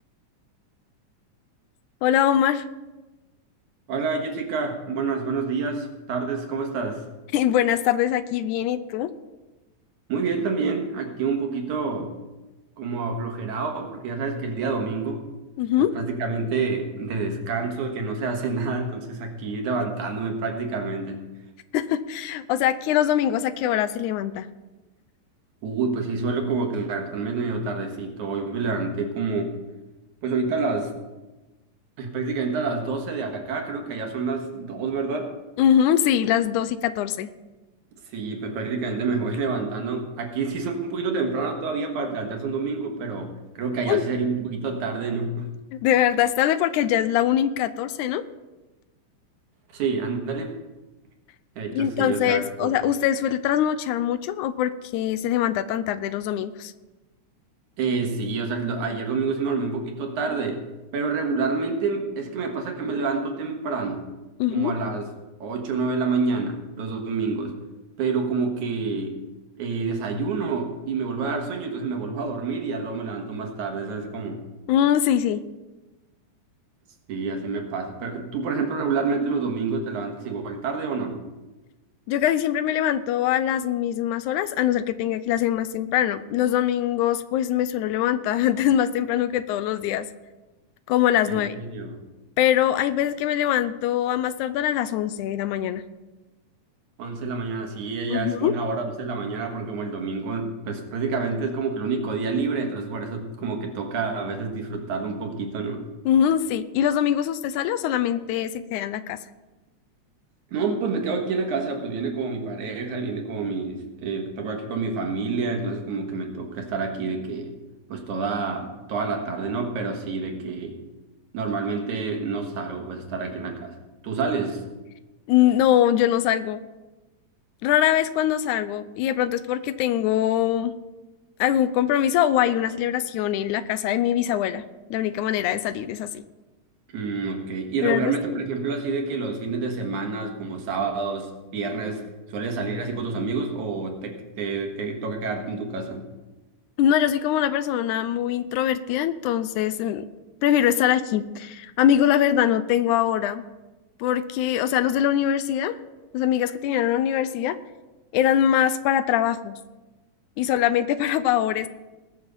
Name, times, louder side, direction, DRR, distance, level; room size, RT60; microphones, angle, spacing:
voice 1, 2.0-2.6 7.3-9.1 15.6-15.9 19.8-19.9 21.7-24.5 35.6-37.3 43.9-44.0 45.8-48.2 51.7-56.7 64.4-64.7 74.7-75.4 82.1-90.1 90.9-91.6 92.4-95.8 98.1-98.5 106.1-109.2 125.3-126.6 127.6-130.7 131.4-134.6 134.9-136.2 137.8-138.1 146.8-150.0 150.4-153.4 154.0-155.8 156.1-157.6 158.1-159.6 160.4-161.7, left 11 dB, 85° left, 14 dB, 2.0 m, -22 dB
voice 2, 3.9-7.0 10.1-12.1 12.8-15.3 15.8-21.3 25.6-29.6 30.2-30.9 32.0-35.3 38.1-45.5 49.7-50.6 51.6-52.8 57.8-60.6 60.9-64.1 64.5-65.1 65.4-67.5 68.0-69.2 69.6-74.4 77.1-81.2 91.3-92.0 97.0-105.8 110.5-117.5 117.9-120.7 121.3-123.8 124.0-124.6 136.9-146.1, right 4 dB, 75° right, 3 dB, 2.9 m, -28 dB
19.5 x 6.6 x 5.3 m, 1.1 s
omnidirectional pair, 3.5 m